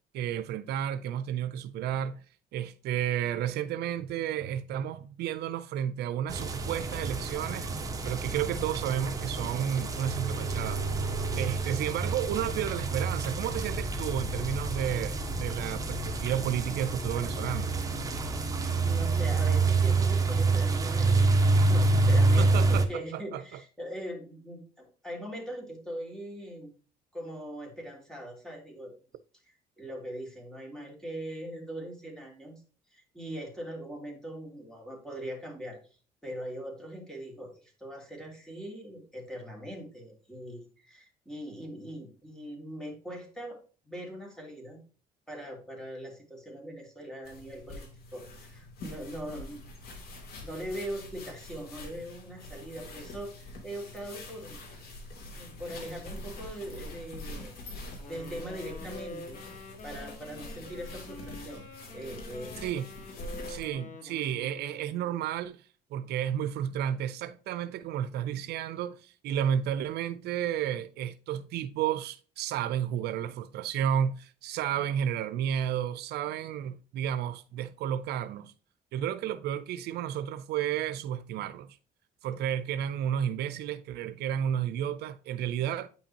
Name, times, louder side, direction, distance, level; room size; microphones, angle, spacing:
voice 1, 0.1-2.2 2.5-7.7 8.0-10.8 11.3-17.7 22.4-23.6 62.6-62.9 63.5-78.5 78.9-81.8 82.2-85.9, right 10 dB, 75° right, 0.6 m, -32 dB
sound 1, 6.3-22.9, right 3 dB, 20° right, 1.2 m, -27 dB
voice 2, 18.8-21.3 21.6-26.7 27.1-28.9 29.5-32.6 32.9-35.8 36.2-43.6 43.8-44.8 45.3-49.6 50.4-54.6 55.3-57.5 58.1-59.4 59.8-61.6 61.9-62.6, right 1 dB, 5° left, 3.0 m, -41 dB
sound 2, 47.2-63.7, left 2 dB, 65° left, 2.9 m, -45 dB
Wind instrument woodwind instrument, 58.0-65.2, left 2 dB, 45° left, 1.9 m, -47 dB
9.0 x 5.6 x 2.8 m
cardioid pair, 110°, 17 cm